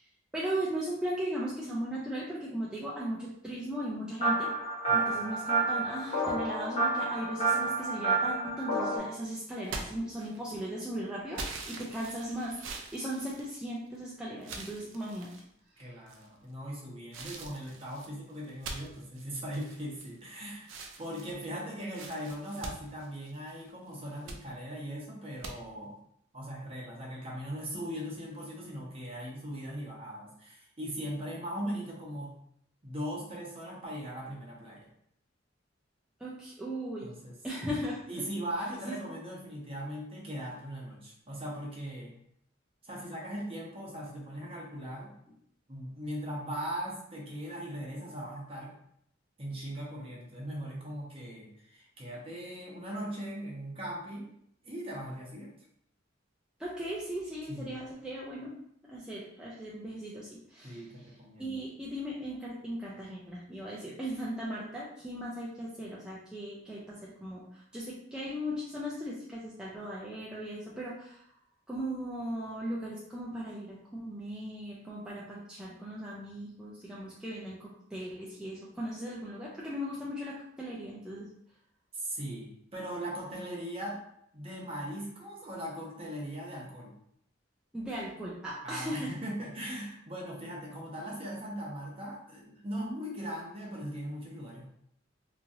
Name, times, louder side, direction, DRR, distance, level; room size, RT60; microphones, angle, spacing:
voice 1, 0.3-4.5 4.9-15.3 36.2-37.1 37.4-38.0 38.9-39.0 56.6-58.5 58.9-60.8 61.4-71.3 71.7-81.3 87.7-89.1, equal, 5° right, -7 dB, 0.4 m, -37 dB
sound 1, 4.2-9.0, right 3 dB, 35° left, 1.1 m, -29 dB
voice 2, 4.9-5.2 15.8-20.7 21.0-26.0 26.3-32.3 32.8-34.9 37.0-37.4 38.1-42.1 42.8-45.1 45.7-48.7 49.4-54.3 54.6-55.5 57.5-57.8 60.6-61.6 81.9-84.0 84.3-86.9 88.6-94.6, equal, 30° right, -4 dB, 0.8 m, -39 dB
sound 2, 9.6-10.7 11.3-14.0 14.4-15.4 16.1-16.5 17.1-20.3 20.6-23.6 24.0-24.4 25.4-25.5, right 3 dB, 80° right, 0.5 m, -43 dB
2.9 x 2.6 x 2.6 m, 0.71 s
head